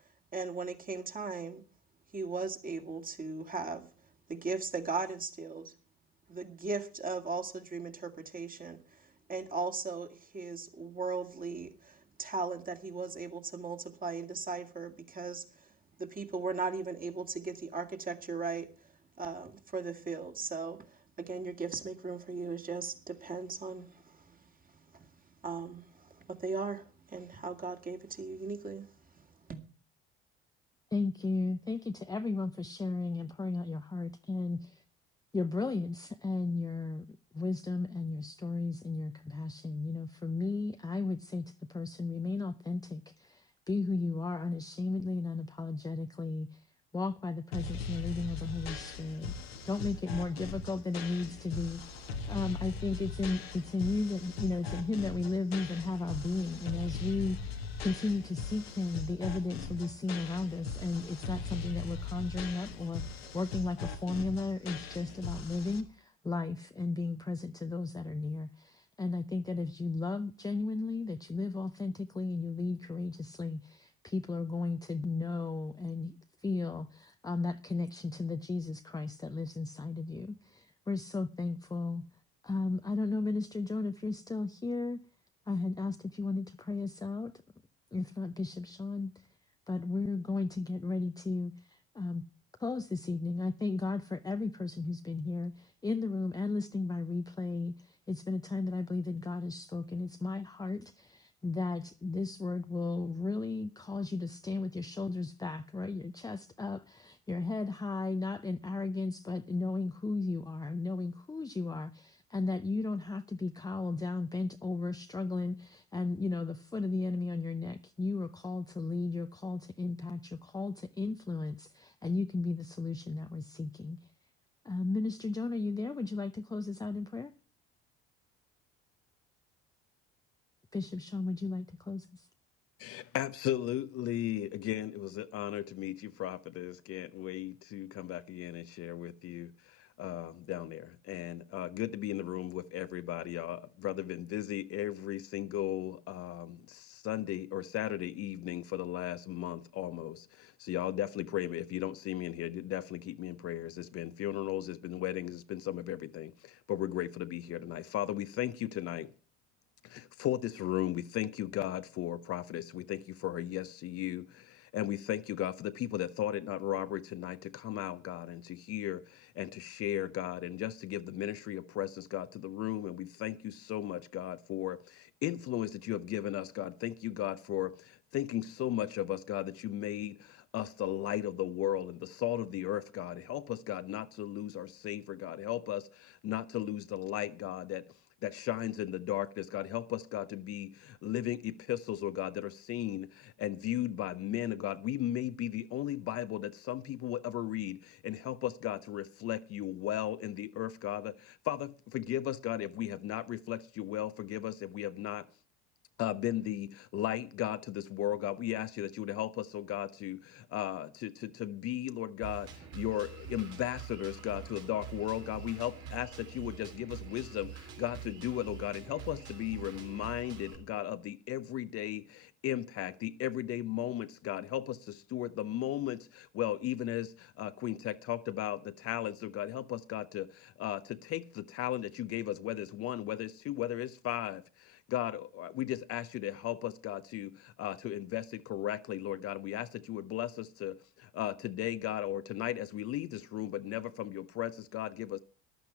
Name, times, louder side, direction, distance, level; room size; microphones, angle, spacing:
voice 1, 0.3-1.6 2.1-3.9 4.3-5.7 6.3-18.7 19.2-24.4 24.7-25.1 25.4-28.9 29.1-29.2 29.5-29.6, right 4 dB, 30° right, 2.2 m, -38 dB
voice 2, 30.9-34.8 35.3-46.6 46.9-49.3 49.6-82.0 82.4-85.0 85.5-87.3 87.9-89.1 89.7-92.2 92.6-124.0 124.6-127.3 130.7-132.3, left 3 dB, 15° left, 0.6 m, -35 dB
sound 1, 47.5-65.8, left 5 dB, 85° left, 1.4 m, -40 dB
voice 3, 132.8-159.1 159.8-187.8 188.2-205.3 206.0-245.2, left 13 dB, 50° left, 0.7 m, -36 dB
Drum kit, 212.2-220.6, right 7 dB, 65° right, 3.4 m, -46 dB
14.5 x 11.5 x 4.6 m
hypercardioid pair, 65°, 29 cm